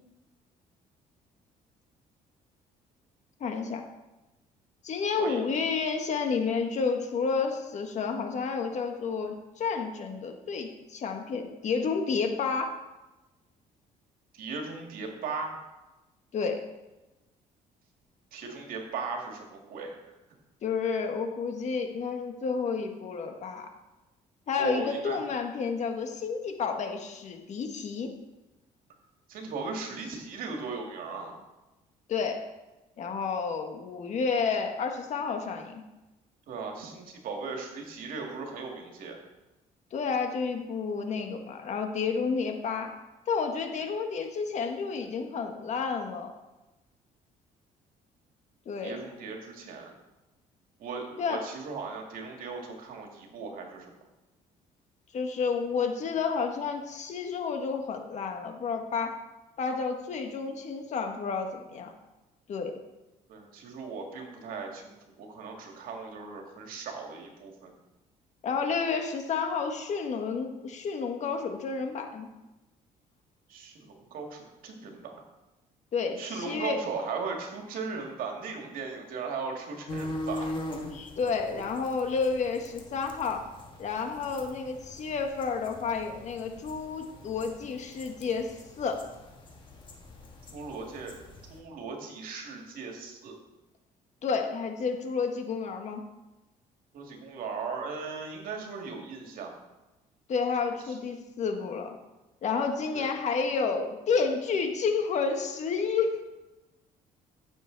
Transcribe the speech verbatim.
看一下，今年五月院线里面就除了死神，好像还有叫做战争的最强片《碟中谍八》。碟中谍八。对。碟中谍八是什么鬼？就是我估计应该是最后一部了吧。还有一个动漫片叫做《星际宝贝史迪奇》。星际宝贝史迪奇这个多有名啊！对，然后五月二十三号上映。对啊，星际宝贝史迪奇这个不是很有名气？对啊，就一部那个嘛，然后《碟中谍八》，但我觉得《碟中谍》之前就已经很烂了。对。《碟中谍》之前，我我其实好像《碟中谍》我就看过一部还是什么。就是我记得好像七之后就很烂了，不知道八八叫最终清算，不知道怎么样。对。对，其实我并不太清楚，我可能只看过就是很少的一部分。然后六月十三号《驯龙驯龙高手》真人版。驯龙高手真人版。对。驯龙高手还会出真人版，那种电影竟然还要出真人版。对，然后六月十三号。然后那个七月份的话有那个《侏罗纪世界四》。侏罗纪侏罗纪世界四。对，还记得侏罗纪公园吗？侏罗纪公园，嗯，应该说是有印象。对，还要出第四部了。然后今年还有《电锯惊魂十一》。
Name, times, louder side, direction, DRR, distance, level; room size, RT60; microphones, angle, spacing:
voice 1, 3.4-3.8 4.8-12.7 16.3-16.6 20.6-23.7 24.5-28.1 32.1-32.4 33.0-35.8 39.9-42.9 43.3-46.3 48.6-49.0 51.2-51.4 55.1-59.1 59.6-61.9 62.5-62.7 68.4-72.3 75.9-76.8 80.9-83.4 83.8-89.0 94.2-96.0 100.3-101.9 102.4-106.2, left 5 dB, 50° left, 5 dB, 1.6 m, -30 dB
voice 2, 14.3-15.6 18.3-20.1 24.6-25.2 29.3-31.4 36.5-39.2 48.8-49.9 50.8-53.9 63.3-67.7 73.5-75.2 76.2-80.5 81.2-81.7 90.5-91.1 91.5-93.3 96.9-99.5 100.9-101.0 102.9-103.1, right 4 dB, 70° right, 2 dB, 2.4 m, -38 dB
sound 1, 79.9-91.6, left 1 dB, 35° left, 2.1 m, -42 dB
15.0 x 7.0 x 4.1 m, 1.0 s
cardioid pair, 115°, 15 cm